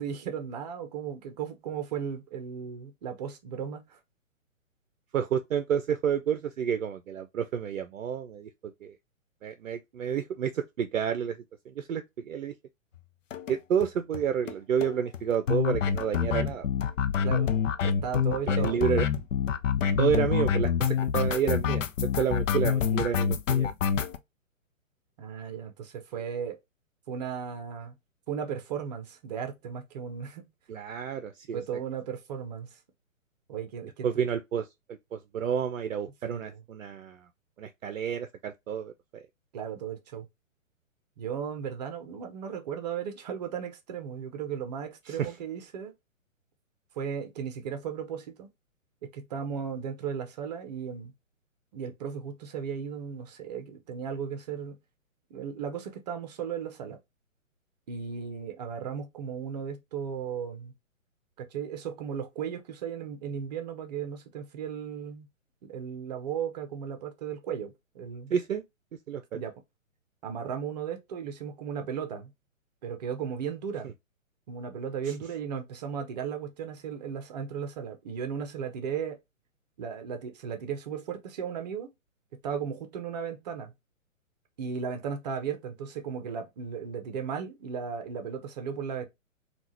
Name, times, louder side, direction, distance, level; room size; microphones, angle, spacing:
voice 1, 0.0-4.0 17.2-17.5 17.8-18.8 25.2-26.6 27.1-28.0 28.3-30.5 31.5-32.8 33.5-34.2 36.3-36.6 39.5-40.3 41.2-45.9 47.0-48.5 49.0-51.1 51.7-54.8 55.3-57.0 57.9-60.7 61.4-65.3 65.6-68.3 69.3-69.5 70.2-72.3 72.8-73.9 74.5-79.2 79.8-81.9 82.3-83.7 84.6-89.0, right 7 dB, 30° right, 0.7 m, -36 dB
voice 2, 5.1-8.5 8.8-9.0 9.4-11.4 11.7-12.5 13.5-16.7 18.5-19.0 20.0-21.8 22.2-23.7 30.7-31.6 34.0-34.7 35.1-37.2 37.6-39.2 45.1-45.3 68.3-68.6 69.1-69.4, right 8 dB, 70° right, 0.5 m, -30 dB
sound 1, 13.3-13.5 13.8-13.9 14.1-14.2 14.5-14.6 14.8-24.2, left 7 dB, 70° left, 0.6 m, -27 dB
3.6 x 2.4 x 2.9 m
figure-of-eight pair, 130°, 40 cm